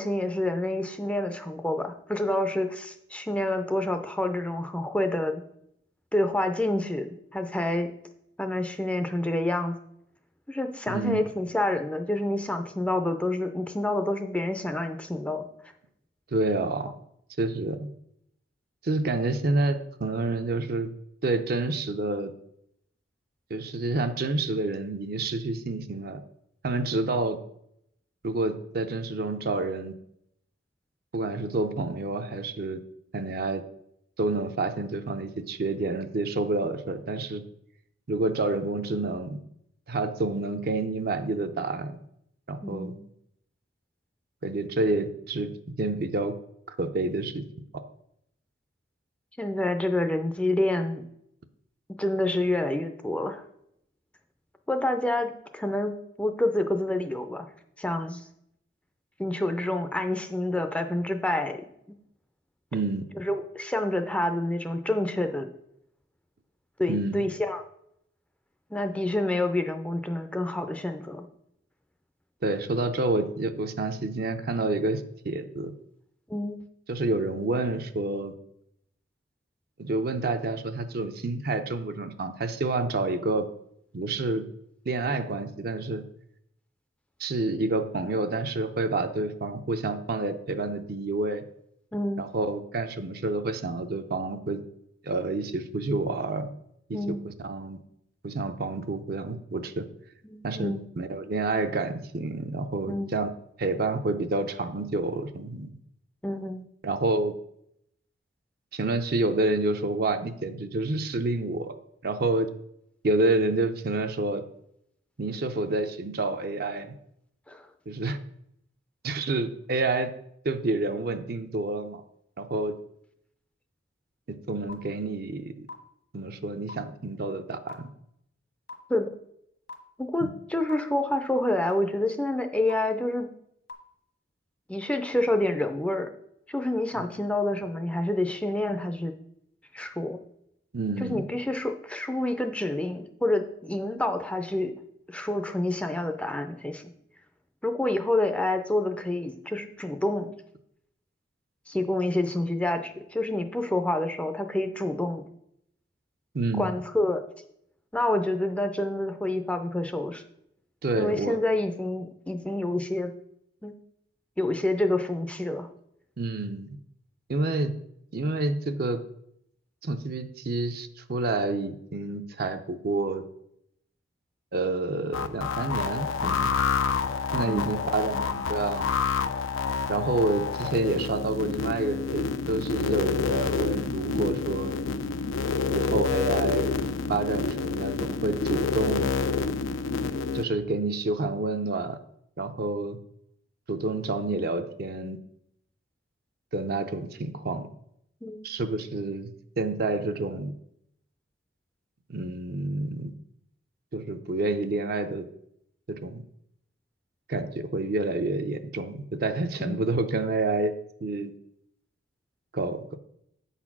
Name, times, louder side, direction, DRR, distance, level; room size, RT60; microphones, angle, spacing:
voice 1, 0.0-5.4 6.1-7.1 7.3-7.9 8.4-9.7 10.5-15.4 42.6-43.1 49.4-51.0 52.0-53.4 54.7-55.9 56.2-57.5 57.8-58.2 59.2-61.6 63.2-65.5 66.8-67.6 68.7-71.3 76.3-76.6 91.9-92.2 96.9-97.2 100.2-100.9 102.9-103.1 106.2-106.6 117.5-117.7 128.9-129.1 130.0-133.3 134.7-136.1 136.5-139.1 139.7-140.2 141.0-144.7 145.1-146.8 147.6-150.3 151.7-155.2 156.6-157.2 157.9-160.2 161.0-163.1 163.6-163.7 164.4-165.7 177.5-177.7 198.2-198.5 209.6-209.8, left 1 dB, 5° left, 7 dB, 0.4 m, -28 dB
voice 2, 10.9-11.2 16.3-16.9 17.4-17.9 18.8-20.9 21.2-22.3 23.5-26.2 26.6-27.4 28.2-29.9 31.1-32.8 33.1-33.6 34.2-37.4 38.1-39.4 39.9-42.0 42.5-42.9 44.4-45.5 45.8-46.4 46.7-47.4 62.7-63.0 66.9-67.3 72.4-75.7 76.9-78.3 79.8-83.5 83.9-84.5 84.9-86.0 87.2-91.4 92.2-94.6 95.0-96.5 96.9-97.8 98.2-99.9 100.4-103.3 103.6-105.7 106.8-107.4 108.7-111.8 112.0-112.5 113.0-114.4 115.2-116.9 117.9-118.2 119.0-120.1 120.4-122.0 122.4-122.8 124.3-125.7 126.1-127.9 130.2-130.3 140.7-141.3 156.3-156.7 160.8-161.4 166.2-166.7 167.3-167.7 168.1-169.0 169.8-173.3 174.5-176.5 177.3-179.0 179.9-184.7 185.7-186.7 187.1-189.1 190.3-192.0 192.4-193.0 193.7-195.2 196.5-197.7 198.4-199.3 199.6-200.5 202.1-203.1 203.9-205.3 205.9-206.2 207.3-210.7 211.0-211.3 212.5-213.0, right 2 dB, 50° right, 8 dB, 0.6 m, -28 dB
sound 1, 124.7-124.8 125.7-125.8 126.7-126.8 127.7-127.8 128.7-128.8 129.7-129.8 130.7-130.8 131.7-131.8 132.7-132.8 133.7-133.8, left 4 dB, 70° left, 1.3 m, -38 dB
sound 2, 175.1-190.4, left 5 dB, 85° left, 0.5 m, -28 dB
8.3 x 4.2 x 5.9 m, 0.74 s
head